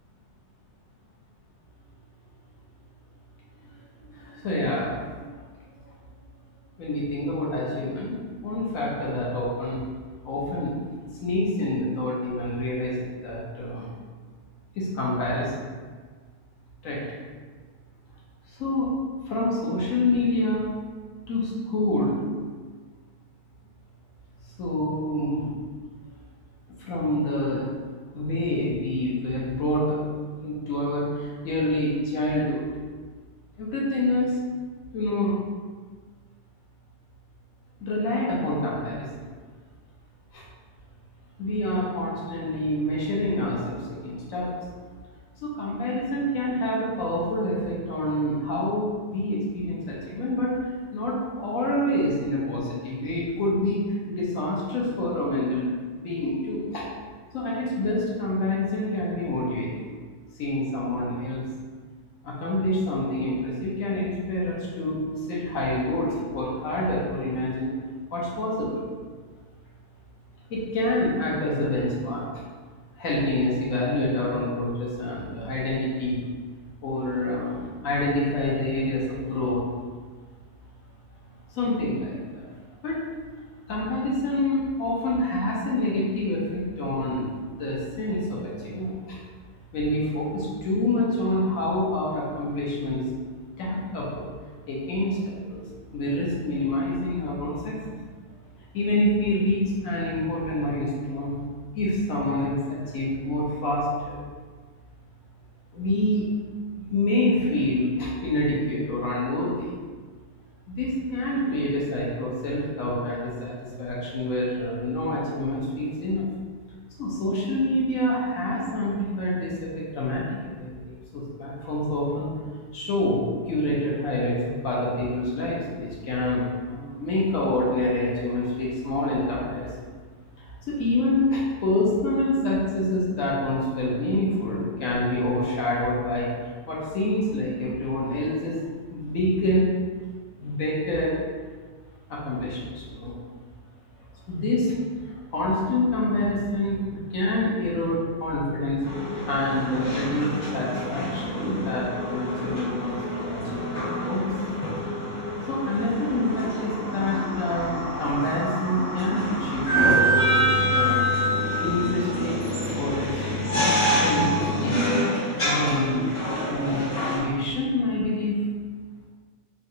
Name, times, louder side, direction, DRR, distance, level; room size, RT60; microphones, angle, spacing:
voice 1, 4.0-5.3 6.8-9.8 10.2-10.8 11.2-13.9 14.8-15.7 16.8-17.0 18.5-18.9 19.3-20.8 21.3-22.2 24.6-25.6 26.8-27.7 28.1-30.0 30.4-32.6 33.6-34.3 34.9-35.4 37.8-39.3 40.3-40.4 41.4-44.6 45.4-56.8 57.3-59.9 60.4-61.4 62.2-67.8 68.1-68.8 70.5-72.3 73.0-76.2 76.8-79.6 81.5-82.4 82.8-83.0 83.7-89.2 89.7-93.1 93.6-94.3 94.7-97.8 98.7-101.4 101.7-104.2 105.7-106.4 106.7-109.7 110.7-116.3 117.0-122.3 122.7-129.9 130.4-136.3 136.7-138.6 138.9-139.7 140.4-141.2 142.1-143.2 144.3-144.8 145.0-154.3 155.1-161.0 161.6-163.4 163.7-164.3 164.6-164.8 165.4-166.1 166.5-168.4, left 1 dB, 60° left, -5 dB, 1.1 m, -27 dB
sound 1, 148.8-167.2, equal, 40° left, 1.5 m, -26 dB
3.8 x 2.2 x 2.7 m, 1.5 s
omnidirectional pair, 1.8 m